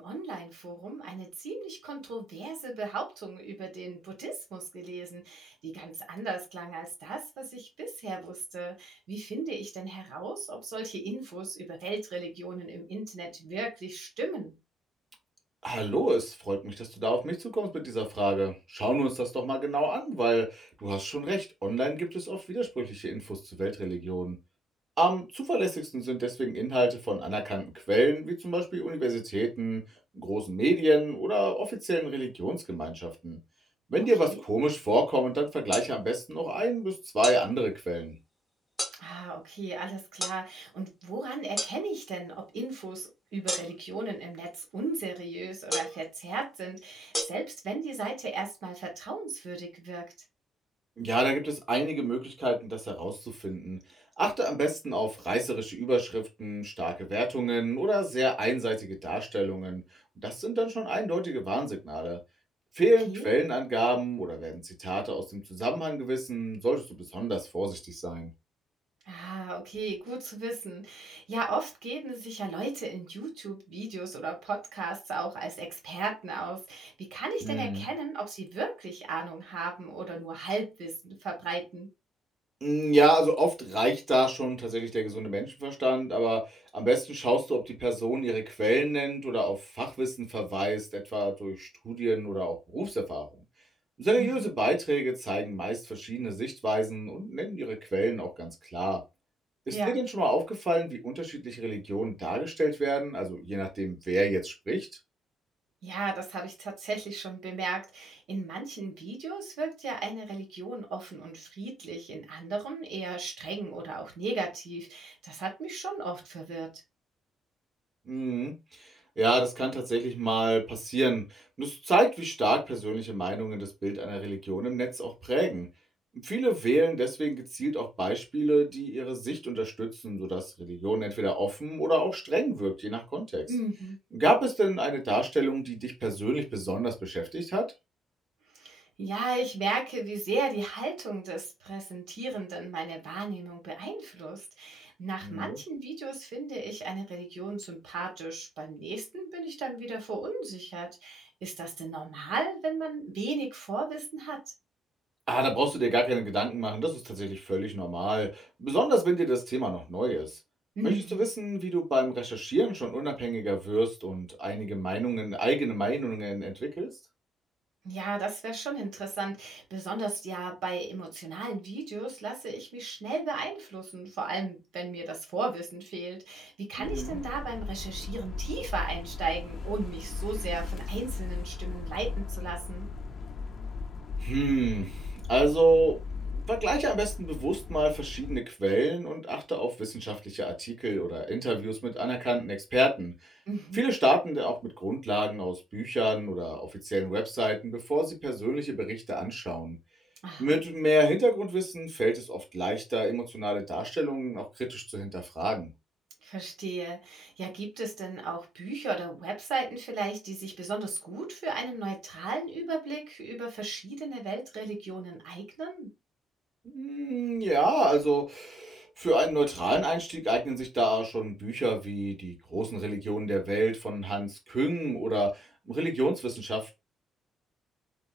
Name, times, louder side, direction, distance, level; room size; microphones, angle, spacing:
voice 1, 0.0-14.6 34.2-34.4 39.0-50.1 63.0-63.2 69.1-81.9 94.2-94.5 99.7-100.0 105.8-116.8 133.5-134.0 138.5-154.4 160.8-161.3 167.8-182.9 193.5-193.9 200.2-200.6 206.2-215.9, right 3 dB, 85° right, 1.2 m, -36 dB
voice 2, 15.6-24.4 25.0-29.8 30.1-33.4 33.9-38.2 51.0-53.8 54.2-59.8 60.2-62.2 62.7-68.3 77.4-77.8 82.6-93.3 94.0-99.0 99.7-104.9 118.1-118.5 119.2-125.7 126.2-133.4 134.1-137.7 145.2-145.6 155.3-160.4 160.8-166.9 176.8-177.2 184.2-185.0 185.3-186.0 186.3-193.1 193.7-199.8 200.4-205.7 216.7-226.7, right 1 dB, 40° right, 1.1 m, -29 dB
sound 1, 35.7-35.9 37.2-37.4 38.8-39.0 40.2-40.4 41.6-41.7 43.5-43.9 45.7-46.0 47.1-47.2, equal, ahead, 0.8 m, -31 dB
sound 2, 176.8-188.4, left 4 dB, 50° left, 0.5 m, -37 dB
3.6 x 2.0 x 2.4 m
cardioid pair, 90°, 0 cm